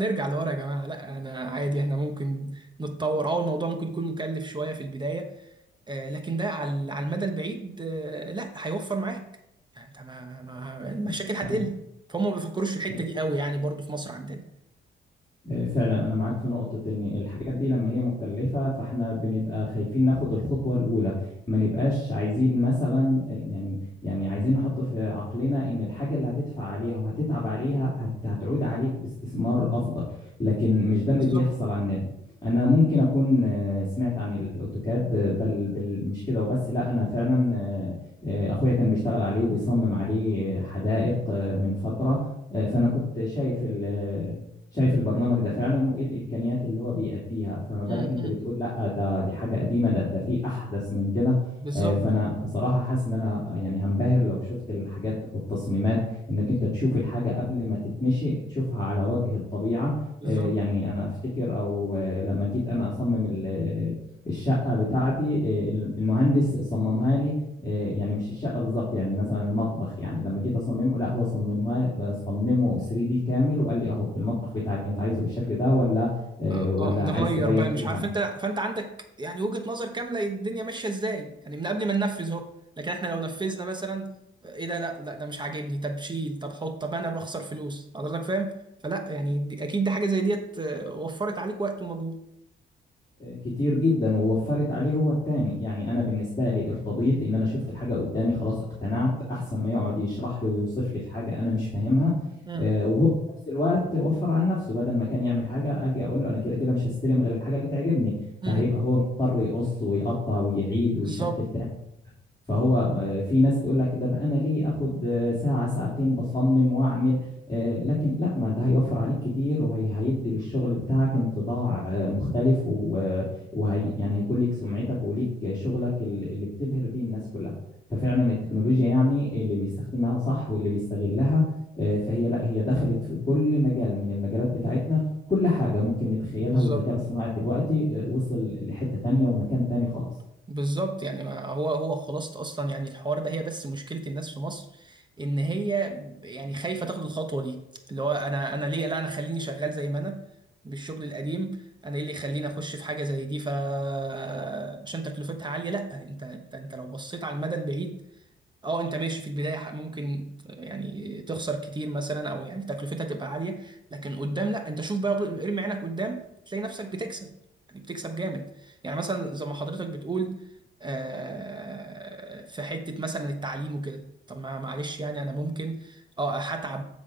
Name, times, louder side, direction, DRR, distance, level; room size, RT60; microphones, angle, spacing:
voice 1, 0.0-5.5 5.9-9.3 9.7-11.8 12.1-14.5 31.3-31.5 47.9-48.4 51.6-52.0 60.2-60.6 76.5-82.5 82.8-84.2 84.4-88.6 88.8-92.2 102.5-102.7 108.4-108.7 111.0-111.4 136.5-137.0 140.5-150.2 150.6-158.0 158.6-167.3 167.7-170.4 170.8-176.8, right 2 dB, 20° right, 5 dB, 1.0 m, -31 dB
voice 2, 15.4-21.1 21.5-23.8 24.0-30.0 30.4-32.0 32.4-37.9 38.2-42.2 42.5-44.4 44.7-51.3 51.7-56.0 56.3-59.9 60.2-63.9 64.2-67.3 67.6-76.1 76.4-78.0 93.2-98.5 98.8-102.1 102.5-103.1 103.4-108.1 108.4-111.3 111.5-111.7 112.5-117.2 117.5-123.3 123.5-127.5 127.9-131.4 131.7-135.0 135.3-140.1, left 2 dB, 20° left, -8 dB, 3.0 m, -26 dB
11.0 x 4.3 x 5.1 m, 0.82 s
cardioid pair, 90°, 20 cm